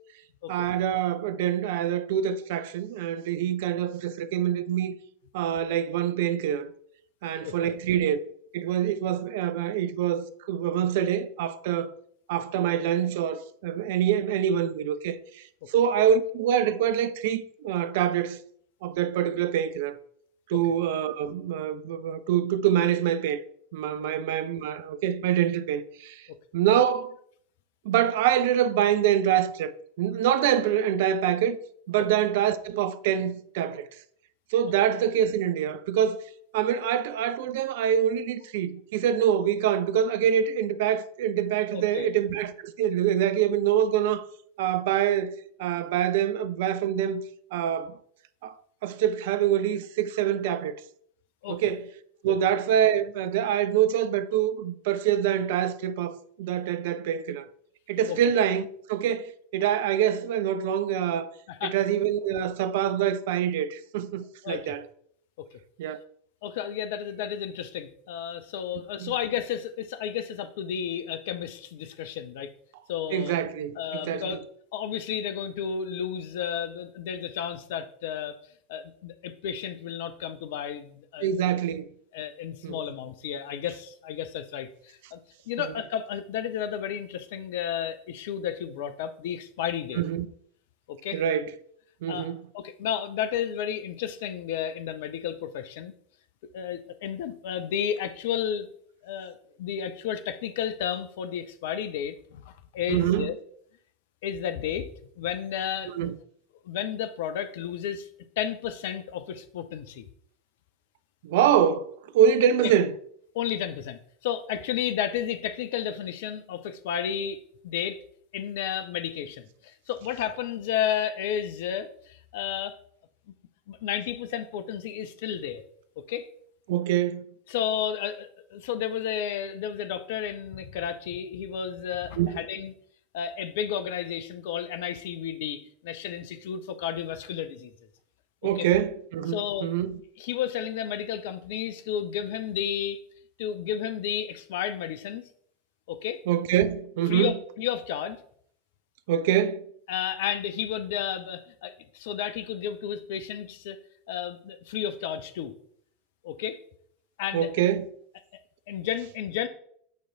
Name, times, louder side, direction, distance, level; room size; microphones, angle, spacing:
voice 1, 0.5-4.9 5.3-6.7 7.2-8.2 8.5-11.9 12.3-18.4 18.8-20.0 20.5-23.4 23.7-26.3 26.5-27.2 27.8-29.7 30.0-31.6 31.9-33.9 34.5-36.2 36.5-44.3 44.6-45.3 45.6-47.2 47.5-48.0 48.4-50.8 51.5-51.9 52.2-57.5 57.9-61.3 61.6-64.8 65.8-66.0 69.0-69.1 73.1-74.4 81.2-81.9 82.6-82.8 85.6-85.7 90.0-90.3 91.1-91.5 92.0-92.5 102.9-103.3 105.9-106.2 111.2-112.9 126.7-127.3 132.2-132.3 138.4-140.0 146.3-147.4 149.1-149.6 157.3-157.9, right 9 dB, 60° right, 0.4 m, -25 dB
voice 2, 41.7-42.1 51.4-51.6 52.3-52.4 58.1-58.2 61.5-61.8 64.4-64.7 65.4-65.6 66.4-72.5 72.9-73.4 73.8-74.4 74.7-78.4 78.7-81.5 82.1-85.2 85.5-90.0 90.9-91.2 92.1-95.9 96.5-98.7 99.0-102.2 102.5-103.3 104.2-105.9 106.6-108.1 108.4-110.1 112.6-112.7 113.3-118.0 118.3-122.8 123.7-125.6 126.0-126.3 127.5-132.7 133.1-137.7 138.6-138.7 139.3-139.7 140.2-143.0 143.4-145.3 145.9-146.2 147.1-148.2 149.9-153.8 154.1-155.5 156.2-156.6 157.2-157.5 158.7-159.5, left 9 dB, 60° left, 0.5 m, -32 dB
8.3 x 3.1 x 3.9 m
figure-of-eight pair, 80°, 0 cm